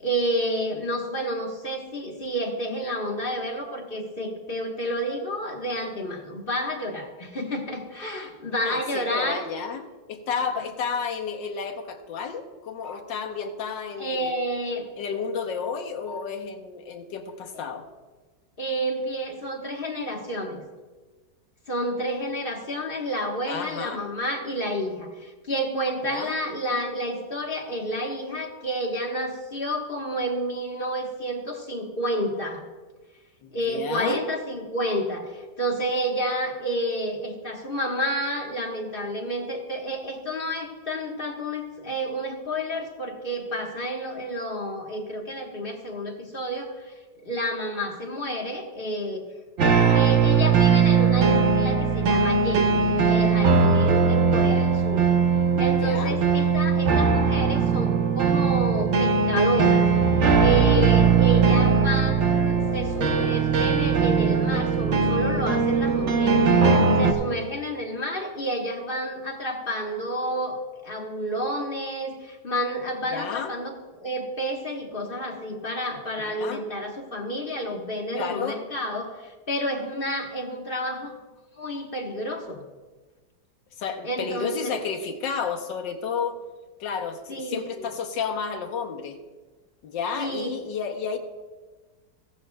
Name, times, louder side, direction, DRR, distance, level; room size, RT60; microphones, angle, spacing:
voice 1, 0.0-9.4 14.0-14.9 18.6-20.6 21.7-32.6 33.5-49.2 49.9-55.1 55.6-59.9 60.4-81.2 81.6-82.6 84.0-84.8 87.3-87.8 90.2-90.5, equal, 35° left, 1 dB, 1.4 m, -30 dB
voice 2, 8.6-14.3 15.0-17.9 23.5-24.0 26.0-26.3 33.4-34.2 49.7-50.1 55.8-56.2 73.1-73.5 76.3-76.6 78.2-78.6 83.8-86.4 86.8-89.2 89.8-91.2, left 6 dB, 90° left, 2 dB, 1.7 m, -31 dB
sound 1, 49.6-67.1, right 5 dB, 50° right, 0.9 m, -20 dB
15.5 x 15.0 x 2.3 m, 1.3 s
omnidirectional pair, 1.9 m